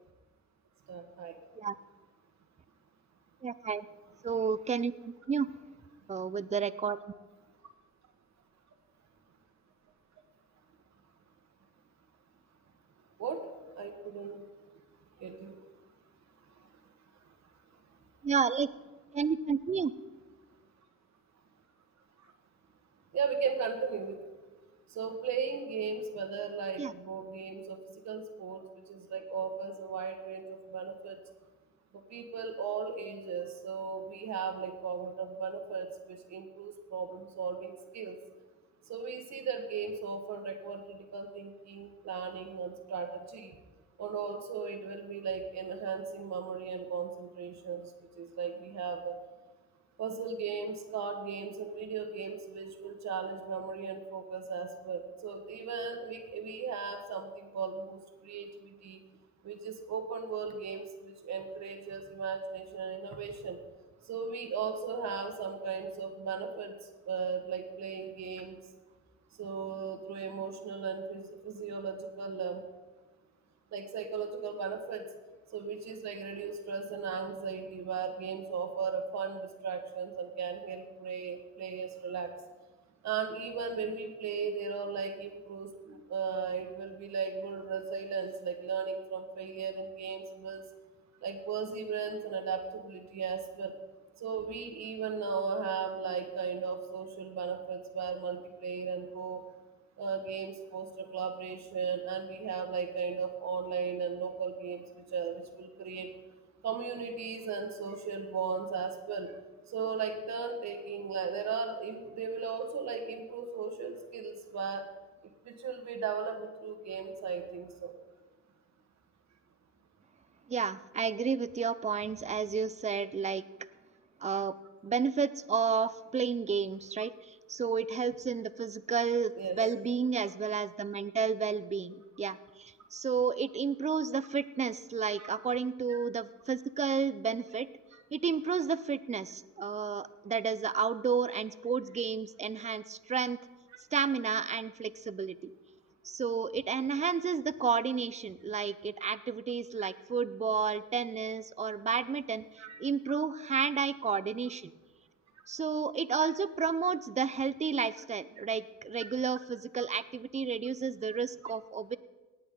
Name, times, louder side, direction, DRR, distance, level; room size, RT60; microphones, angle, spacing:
voice 1, 0.9-1.4 13.2-13.5 13.7-14.4 15.2-15.6 23.1-24.2 24.9-27.8 28.0-28.6 28.9-31.2 32.1-38.2 38.9-43.5 44.0-47.9 48.1-49.2 50.0-58.5 58.8-59.0 59.4-60.9 61.2-63.6 64.1-66.7 67.0-68.6 69.4-72.6 73.7-75.1 75.5-82.3 83.0-90.6 91.2-93.7 94.2-99.4 100.0-106.1 106.6-109.3 109.7-114.8 115.4-117.9 129.3-129.7 135.2-135.3 135.9-136.0 149.8-149.9 152.6-152.8 153.1-153.2 159.0-159.1, right 6 dB, 65° right, 6 dB, 1.6 m, -36 dB
voice 2, 3.4-3.9 4.2-5.5 6.1-7.0 18.2-18.7 19.1-19.9 26.8-26.9 120.5-123.4 124.2-124.5 124.8-137.7 138.1-143.4 143.9-145.4 146.0-152.5 152.8-154.7 155.5-162.0, right 6 dB, 25° right, 17 dB, 0.5 m, -31 dB
18.5 x 8.7 x 3.8 m, 1.3 s
cardioid pair, 90°, 30 cm